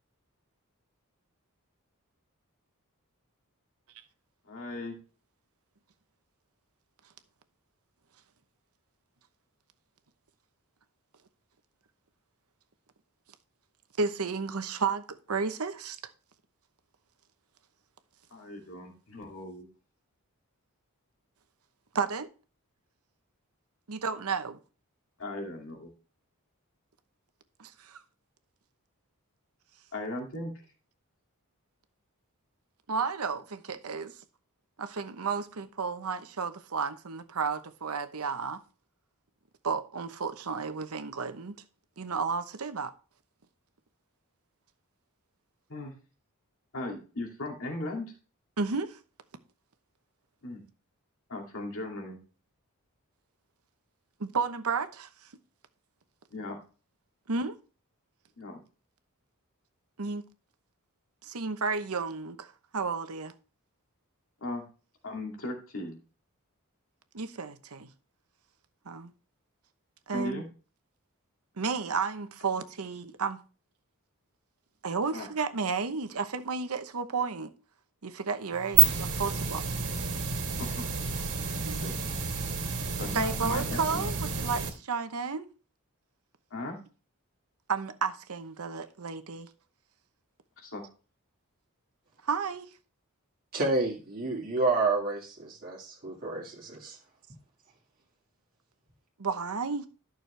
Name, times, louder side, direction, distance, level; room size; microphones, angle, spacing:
voice 1, 4.5-4.9 18.3-19.7 25.2-25.9 29.9-30.5 45.7-45.9 46.7-48.1 50.4-50.6 51.3-52.2 56.3-56.6 58.4-58.6 64.4-64.6 65.0-66.0 70.1-70.4 75.1-75.3 80.6-80.8 81.8-81.9 83.0-84.0 86.5-86.8 90.6-90.8, left 2 dB, 65° left, 2.5 m, -37 dB
voice 2, 14.0-16.0 21.9-22.3 23.9-24.6 27.6-28.0 32.9-34.1 34.8-38.6 39.6-41.5 42.0-42.9 48.6-49.0 54.2-55.1 57.3-57.6 60.0-60.2 61.2-63.3 67.1-67.9 68.9-69.1 70.1-70.4 71.6-73.4 74.8-77.5 78.0-79.7 81.6-81.8 83.1-85.5 87.7-89.5 92.2-92.7 99.2-99.9, right 5 dB, 75° right, 0.9 m, -32 dB
sound 1, 78.5-84.7, right 7 dB, 55° right, 2.1 m, -29 dB
voice 3, 93.5-97.0, right 3 dB, 40° right, 2.1 m, -29 dB
12.0 x 6.4 x 3.3 m
head